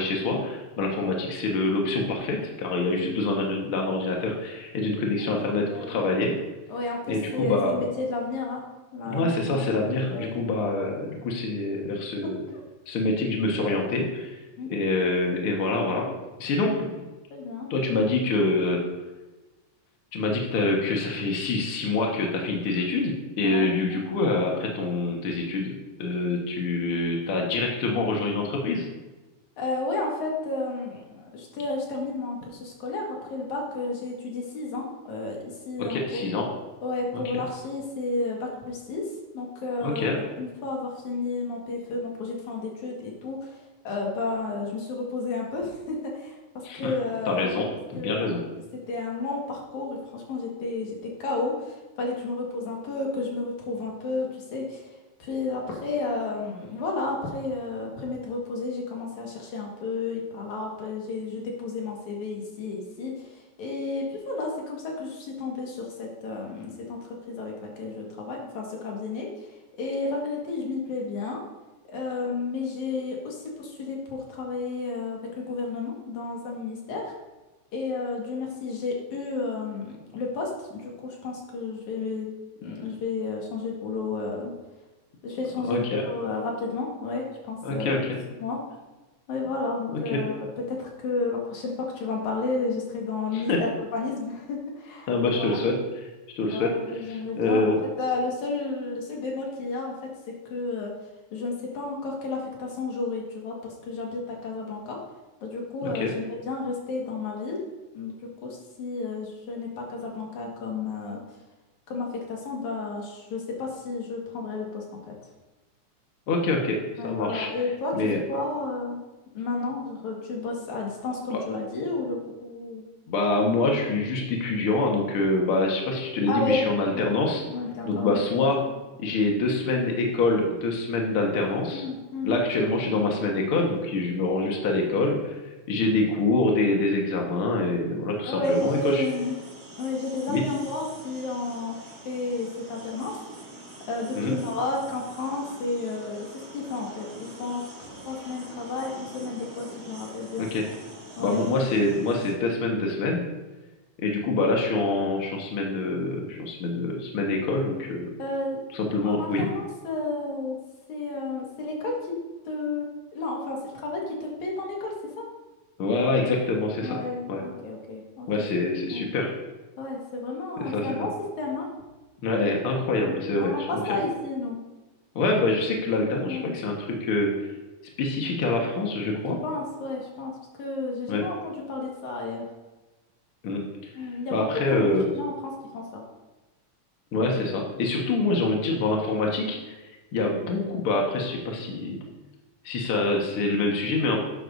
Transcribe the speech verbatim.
chez soi. Dans l'informatique, c'est l'option parfaite, car il y a juste besoin d'un d'un ordinateur et d'une connexion Internet pour travailler. Ouais, en plus, Et du coup, c'est c'est le bah, métier de l'avenir, hein. ouais, Là, c'est ça, c'est l'avenir. Du coup, bah, euh, du coup, c'est vers ce, ce métier que je me suis orienté. mhm, Et, euh, et voilà, voilà. Sinon, très bien. toi, tu m'as dit que tu m'as dit que, t'as- que ça fait six, six mois que tu as fini tes études. Et euh, Ouais. du, du coup, euh, après ton, tes études, euh, tu as directement rejoint une entreprise. Euh, ouais, en fait, euh, je, ter- je termine mon cursus scolaire. Après le bac, euh, j'ai étudié six ans. Euh, ici, Ok, euh, six pour, ans. ouais, Ok, pour l'archi, c'est euh, bac plus six. Donc, ok, euh, une fois avoir fini mon P F E, mon projet de fin d'études et tout, euh, ben, euh, je me suis reposée un peu parce que, t'as euh, raison, parce t'as bien raison. que c'était un long parcours et franchement, j'étais, j'étais K O. Fallait que je me repose un peu, que je me retrouve un peu, tu sais. Puis après, euh, voilà, après, euh, après m'être reposée, j'ai commencé à chercher un peu, et par là, après, j'ai j'ai déposé mon C V ici et ici. Et puis voilà, c'est comme ça que je suis tombée sur cette, euh, cette entreprise avec laquelle je travaille, enfin ce cabinet. Et la vérité, je m'y plais bien. Euh, mais j'ai aussi postulé pour travailler euh, avec le gouvernement dans un ministère. Et euh, Dieu merci, j'ai eu euh, le poste. Du coup, je pense que je vais, je vais euh, changer de boulot. euh, je vais changer de Ok, boulot euh, rapidement, ouais, je pense ok, euh, ok, d'ici ce mois. Oui, voilà, donc ok. euh, peut-être que la prochaine fois que tu vas en parler, je serai dans le ministère de l'urbanisme. Ah, bah, je te le Voilà. souhaite. Je te le souhaite. Ouais, j'aimerais bien. En fait, Euh, euh, le seul, le seul bémol qu'il y a, en fait, c'est que euh, je ne sais pas encore quelle affectation j'aurai, tu vois, parce que j'habite à Casablanca. Bah, du coup, ok, euh, j'aimerais bien rester dans ma ville. Du coup, si euh, je n'ai pas Casablanca comme, euh, comme affectation, bah, je ne sais pas si je prendrai le poste, en fait. ok, ok, ça Ouais, voilà. marche. Et toi, tu fais Mais quoi euh, maintenant? Genre, tu bosses à distance, comme tu bah, l'as dit, ou, le- ou- bah, moi, je suis juste étudiant, hein, donc euh, bah, je sais pas si je te l'ai dit, Ah mais je suis en ouais, alternance. en Donc, bah, alternance. soit j'ai deux semaines école, deux semaines Mhm, d'alternance. Là, mhm. actuellement, je suis dans ma semaine école, donc je me rends juste à l'école. J'ai des cours, des, des examens, et voilà, tout Ouais, simplement. Et toi, je... j'ai ouais, j'ai des amis à Oui. moi qui ont fait cette alternance euh, depuis le Mhm. Maroc, en France, et euh, c'est ce qu'ils font en fait. Ils font trois semaines de travail, une semaine d'école, si je me rappelle bien. Ok. Bah, moi, Ouais. moi, c'est moi, c'est deux semaines, deux semaines. Et du coup, bah, là, je suis en, je suis en semaine, euh, je suis en semaine, euh, semaine école, donc euh, Euh, tout En simplement, oui. alternance, euh, c'est euh, c'est l'école qui te... Non, enfin, c'est le travail qui te paie dans l'école, c'est ça? Voilà, exactement, c'est ça. Ouais, Ouais, ok, ok, ok, ouais, c'est c'est c'est bien. super. Ouais, c'est C'est vraiment... ça, C'est un c'est ça. bon système, hein? Ouais, incroyable, c'est On vrai, n'a je pas ça confirme. ici, non? Ouais, bah, je sais que l'alternance, je crois que c'est un truc euh, spécifique à la France, je Je crois. pense, ouais, je pense, parce que j'ai jamais Ouais. entendu parler de ça ailleurs. Mm. Hmm, il y a Bah, beaucoup après, de- d'étudiants euh, en France qui font ça. ouais, c'est ça. Et surtout, moi, j'ai envie de dire, dans l'informatique, il y a beaucoup, bah, après, je sais pas si, si ça, c'est le même sujet, mais hein,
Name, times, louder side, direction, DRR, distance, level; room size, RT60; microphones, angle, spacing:
voice 1, 0.0-6.4 7.1-7.9 9.0-12.4 12.9-14.4 14.7-16.1 16.4-16.9 17.7-18.8 20.1-28.9 35.8-36.5 37.1-37.4 39.8-40.2 46.6-47.0 47.3-47.7 47.9-48.4 85.7-86.0 87.6-88.2 89.9-90.2 93.3-93.6 95.1-96.0 96.4-97.8 105.8-106.1 116.3-116.8 117.0-117.5 117.9-118.2 121.3-121.4 123.1-127.4 127.8-128.7 129.0-131.8 132.2-139.1 140.3-140.5 144.2-144.4 150.4-150.6 151.2-153.3 154.0-158.1 158.7-159.5 165.8-167.0 167.3-167.4 168.3-169.3 170.6-171.1 172.2-174.0 175.2-177.3 178.0-179.4 181.1-181.2 183.4-183.6 184.3-185.1 187.1-189.7 190.1-192.0 192.6-194.2, left 2 dB, 55° left, 0 dB, 2.0 m, -26 dB
voice 2, 5.2-6.0 6.7-8.6 8.9-10.3 14.6-14.8 17.3-18.2 23.4-24.0 29.6-35.4 35.7-36.2 36.8-39.0 39.3-46.3 46.7-47.6 47.9-48.3 48.9-54.9 55.2-67.0 67.3-71.4 71.9-77.0 77.7-82.3 82.6-84.5 85.2-88.1 88.4-88.6 89.3-95.1 95.4-95.6 96.5-97.7 98.0-99.9 100.5-100.9 101.3-105.0 105.4-107.6 107.9-108.1 108.4-111.2 111.9-115.1 117.0-119.0 119.3-122.8 126.3-126.7 126.9-127.1 127.5-128.7 131.7-132.4 138.3-139.3 139.8-141.8 142.1-143.2 143.9-146.3 146.5-150.5 151.2-151.5 158.2-158.6 158.9-160.6 160.9-162.1 162.4-162.9 163.1-165.3 166.8-168.3 168.9-169.1 169.8-171.1 171.4-171.7 173.0-173.1 173.4-174.6 176.3-176.6 179.4-180.3 180.6-182.4 183.9-186.0, left 3 dB, 75° left, -1 dB, 3.0 m, -32 dB
sound 1, 138.4-152.3, right 1 dB, 90° right, 0.4 m, -45 dB
12.0 x 9.4 x 2.7 m, 1.1 s
omnidirectional pair, 3.5 m